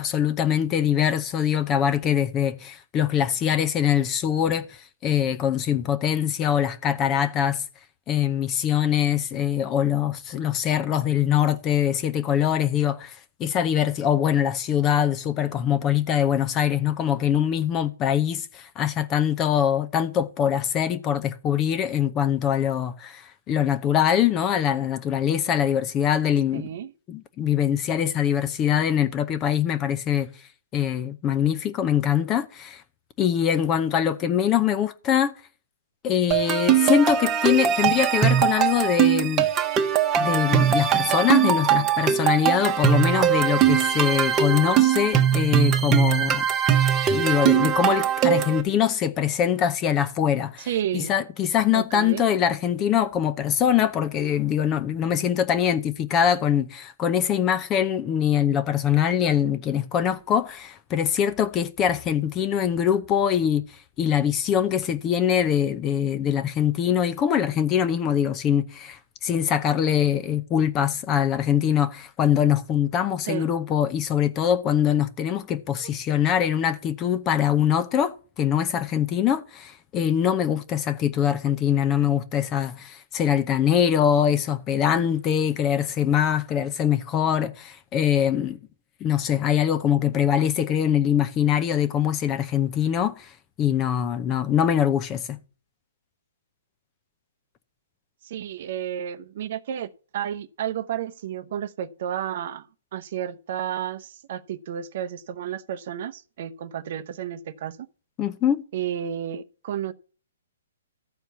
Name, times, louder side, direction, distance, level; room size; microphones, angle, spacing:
voice 1, 0.0-7.6 8.1-26.7 27.1-30.3 30.7-32.8 33.2-35.3 36.0-39.5 40.2-46.5 47.1-50.7 50.9-63.6 64.0-88.6 89.0-93.3 93.6-95.4 108.2-108.6, left 9 dB, 20° left, 0.7 m, -23 dB
voice 2, 26.5-26.9 50.7-51.1 51.7-52.2 73.3-73.5 98.2-102.7 102.9-107.8 108.7-109.9, right 10 dB, 50° right, 0.7 m, -31 dB
sound 1, 36.3-48.6, right 9 dB, 20° right, 1.2 m, -21 dB
13.5 x 4.6 x 6.8 m
hypercardioid pair, 150°, 0 cm